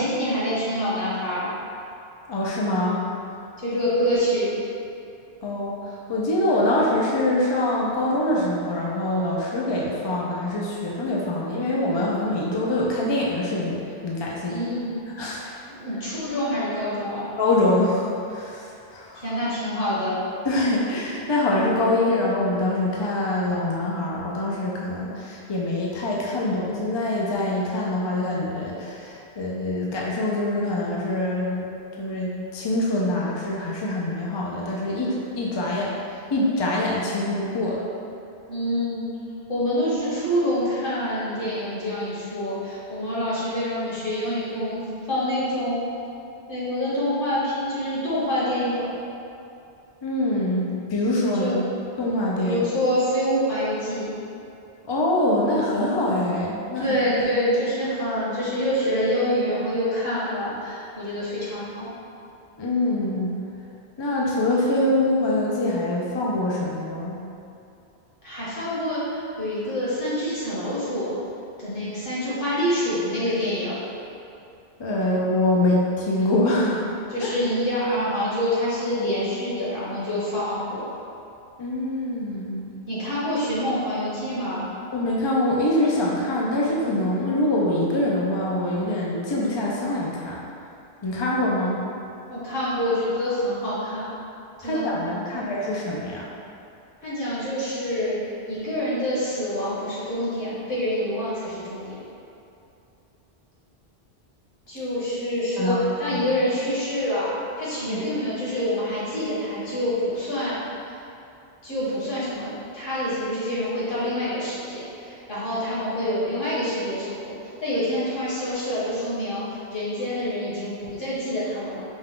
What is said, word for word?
今天还在听老男孩儿，哦，是吗？就这个歌曲。哦，我记得我当时是上高中的时候，然后老师给放的，还是学生给放的？因为我们好像每一周都有看电影的事情，你感兴趣？嗯，你初中还是高中啊？高中，天，那挺好的。那好像是高一，然后我们当时看《老男孩》，我当时可能也没太看懂，现在再一看的话，就感觉，呃，感受就是可能是就是青春呐、是还是很美好的，但是一一转眼一眨眼青春就过了。嗯，我们都是初中看电影，这样一说，我们老师就让我们学英语，给我们放那种美国的动画片，就是动画电影，嗯，比如说呢，就动画电影。比如说《飞屋环游记》。哦，那很好哎，那很对对，就是很，就是又学了英语，然后又看了，我觉得非常好。嗯，那除了飞屋环游记还放过什么吗？还放过有一个三只小老鼠的那个三只花栗鼠的那个电影，呃，我没听过。就是一二，好像就它是连续的，然后就放过。嗯，你看过《寻梦环游记》吗？我没看过，我一直想看，但是可能如果我一个人的话，我有点静不下心来看。你看过吗？我看过，我觉得很好看，真的它讲的很好看。大概是什么呀？它讲就是一个人的死亡不是终点，被人遗忘才是终点。就是说，当一个人去世了，他其实并没有，就是我们还记得他，就不算，就不算什么。他的意思是，这些人会到另外一个世界，然后他们会有另外一个世界生活。但有一天他突然消失了，就说明人间的人已经不再记得他们了。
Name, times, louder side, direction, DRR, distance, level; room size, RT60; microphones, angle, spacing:
voice 1, 0.0-1.5 3.6-4.5 14.4-14.9 15.3-17.3 19.1-20.2 38.5-39.0 39.5-45.8 46.5-48.9 51.4-51.6 52.4-54.0 56.8-61.9 68.2-71.2 71.6-73.7 77.1-80.8 82.9-84.7 92.3-94.1 94.6-95.4 97.0-98.2 98.5-101.9 104.7-107.3 107.6-110.6 111.6-121.8, equal, 55° left, -9 dB, 1.5 m, -26 dB
voice 2, 2.3-3.1 5.4-13.8 14.0-14.6 15.2-15.4 17.4-19.2 20.4-35.9 36.3-37.8 50.0-51.5 52.0-52.6 54.9-56.8 62.6-63.3 64.0-67.2 74.8-76.9 77.2-77.3 81.6-82.7 84.9-90.4 91.0-91.8 94.6-96.3 105.6-105.8 106.1-106.2 107.9-108.0, left 1 dB, 40° left, -4 dB, 0.4 m, -24 dB
5.2 x 2.3 x 3.7 m, 2.7 s
omnidirectional pair, 1.1 m